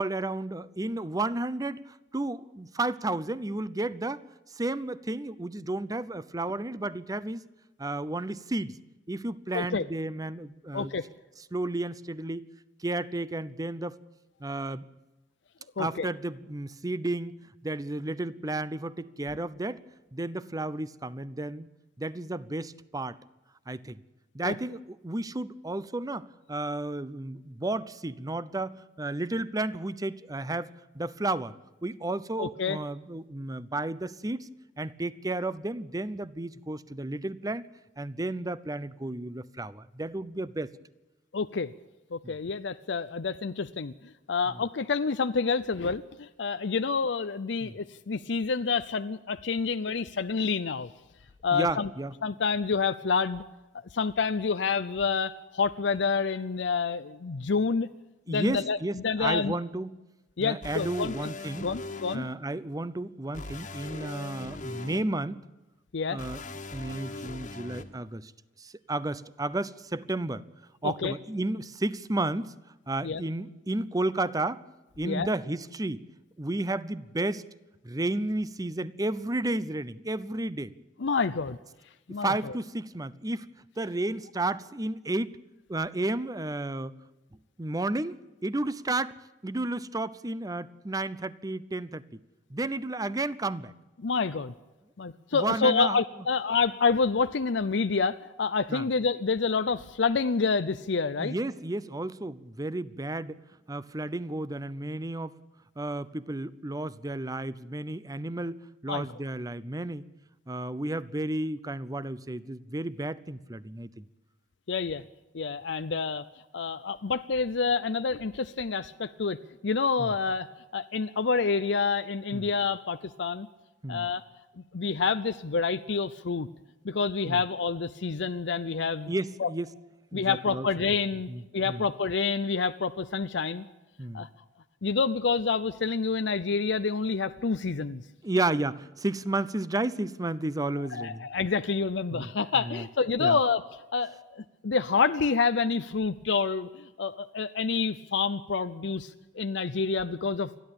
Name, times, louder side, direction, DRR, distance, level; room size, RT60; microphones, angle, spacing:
voice 1, 0.0-7.4 7.8-8.8 9.1-10.9 11.5-12.5 12.8-14.0 14.4-14.8 15.8-17.4 17.6-19.8 20.1-21.7 22.0-23.2 23.7-24.0 24.3-31.5 31.8-34.5 34.8-37.6 38.0-40.8 42.2-42.3 47.6-47.8 51.5-52.1 58.3-60.0 60.4-61.7 62.1-65.4 66.1-66.4 66.7-68.3 68.6-70.4 70.8-72.5 72.9-74.6 75.0-76.0 76.4-77.4 77.8-80.7 82.2-83.5 83.8-85.4 85.7-86.9 87.6-89.2 89.4-92.0 92.5-93.7 95.3-96.0 98.7-98.9 101.2-103.4 103.7-105.4 105.8-110.0 110.5-114.0 120.0-120.1 122.3-122.5 123.8-124.1 127.3-127.4 129.1-129.7 130.1-130.7 131.3-131.9 134.0-134.3 138.2-141.3 142.1-142.9 143.2-143.4, right 2 dB, 20° right, 17 dB, 0.7 m, -32 dB
voice 2, 9.5-9.9 10.7-11.0 15.8-16.1 24.4-24.5 32.4-32.8 41.3-41.7 42.1-43.9 44.3-50.9 51.4-51.9 52.2-53.4 53.9-57.9 58.3-59.5 60.4-61.1 61.6-62.3 65.9-66.2 70.8-71.1 73.0-73.2 75.0-75.3 81.0-81.6 82.1-82.5 94.0-94.5 95.0-101.3 108.9-109.1 114.7-115.0 115.3-116.3 116.5-123.5 123.9-124.2 124.7-126.5 126.8-129.1 129.4-129.5 130.1-133.6 134.1-134.3 134.8-138.0 140.9-143.6 143.9-150.5, left 5 dB, 75° left, 11 dB, 0.6 m, -28 dB
sound 1, 60.6-62.2 63.3-65.0 66.2-67.8, left 2 dB, 45° left, 1.8 m, -40 dB
29.0 x 11.0 x 8.7 m, 1.1 s
head